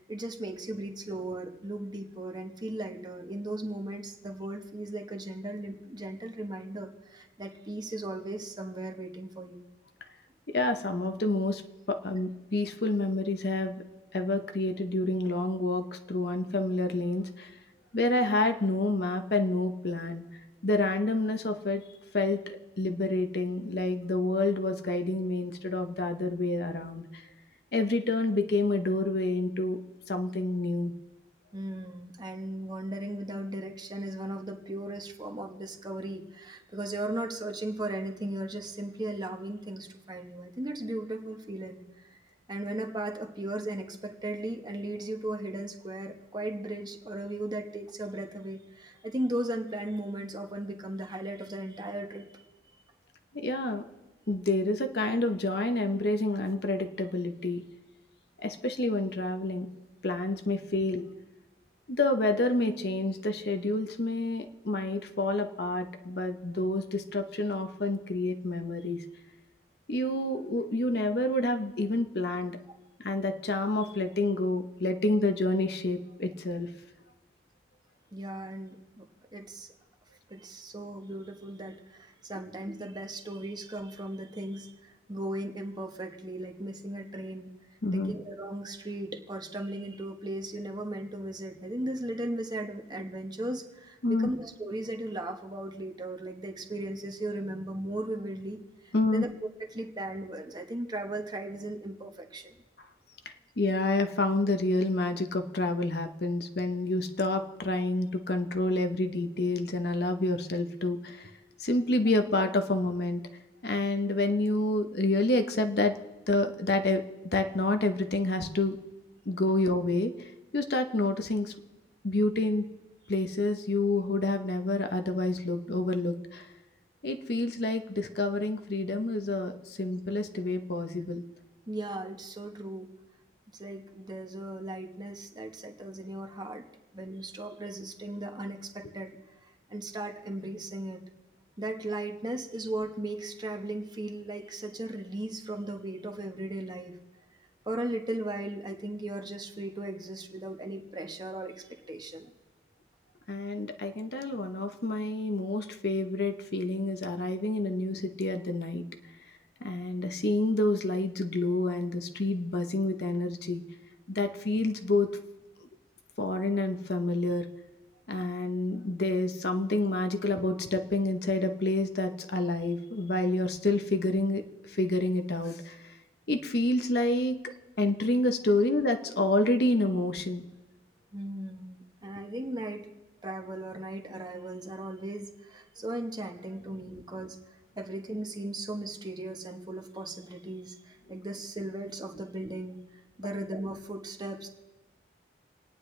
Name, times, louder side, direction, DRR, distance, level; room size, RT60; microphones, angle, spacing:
voice 1, 0.0-9.6 31.5-42.2 42.5-52.4 78.1-79.1 79.3-79.7 80.3-87.5 87.9-98.6 98.8-102.6 131.7-132.9 133.5-136.6 136.9-139.1 139.7-141.0 141.6-146.9 147.7-152.3 181.1-182.9 183.2-187.4 187.8-194.5, right 1 dB, 25° right, 4 dB, 1.2 m, -37 dB
voice 2, 10.5-11.6 11.9-13.8 14.1-17.5 17.9-20.2 20.6-21.8 22.1-22.4 22.8-27.2 27.7-29.8 30.1-30.9 53.3-53.8 54.3-57.6 58.4-59.7 60.0-61.0 61.9-69.0 69.9-72.6 73.0-76.7 87.8-88.1 94.0-94.3 98.9-99.2 103.6-111.3 111.6-113.2 113.6-115.9 116.3-117.0 117.3-118.8 119.2-121.5 122.0-122.7 123.1-126.5 127.0-131.2 153.3-158.8 159.6-163.6 164.1-165.1 166.2-167.4 168.1-175.8 176.3-177.4 177.8-180.4, left 2 dB, 65° left, 7 dB, 0.9 m, -28 dB
28.5 x 9.6 x 3.3 m, 1.2 s
head